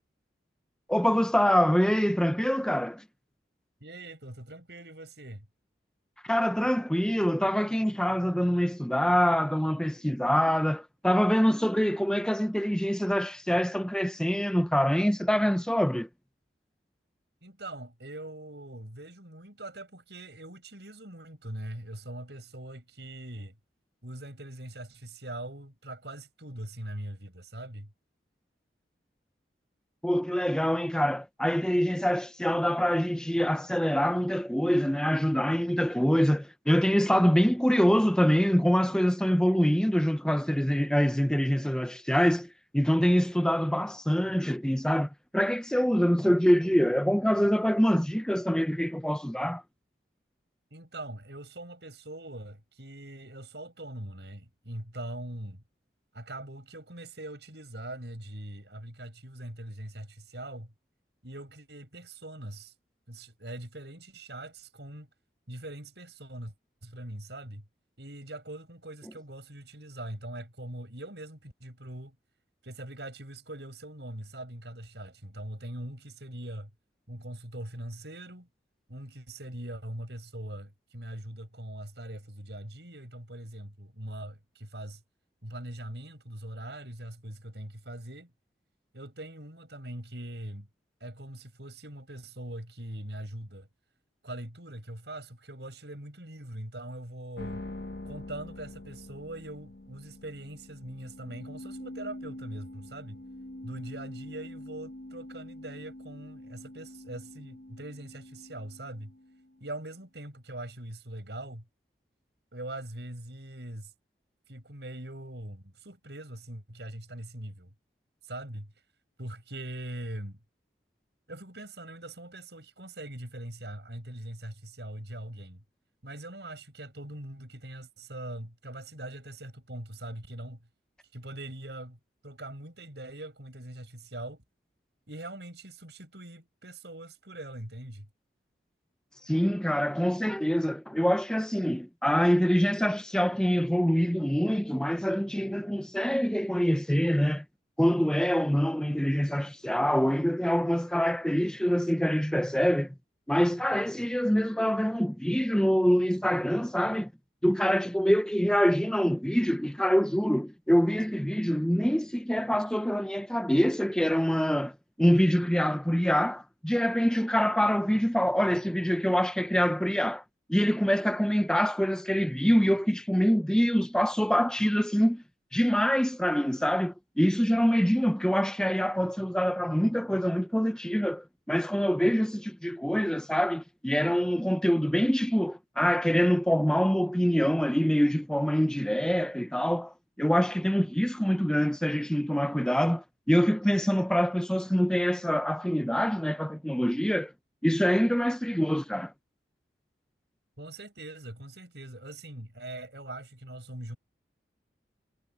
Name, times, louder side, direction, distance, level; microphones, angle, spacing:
voice 1, 0.9-3.0 6.2-16.1 30.0-49.6 139.3-147.4 147.8-152.9 153.3-157.1 157.4-170.2 170.5-175.2 175.5-197.3 197.6-199.1, equal, 5° left, 0.7 m, -25 dB
voice 2, 3.8-5.5 17.4-23.6 24.0-27.9 50.7-55.6 56.1-60.7 61.2-62.7 63.1-65.1 65.5-66.5 66.8-67.6 68.0-72.2 72.6-76.7 77.1-78.5 78.9-85.0 85.4-88.3 88.9-90.7 91.0-93.7 94.2-97.6 98.1-103.2 103.6-109.1 109.6-111.6 112.5-113.9 114.5-117.7 118.3-118.7 119.2-120.4 121.3-125.6 126.0-130.7 131.1-132.0 132.2-134.4 135.1-138.1 200.6-204.0, right 1 dB, 70° right, 6.1 m, -42 dB
sound 1, 97.4-109.7, left 1 dB, 65° left, 1.7 m, -45 dB
head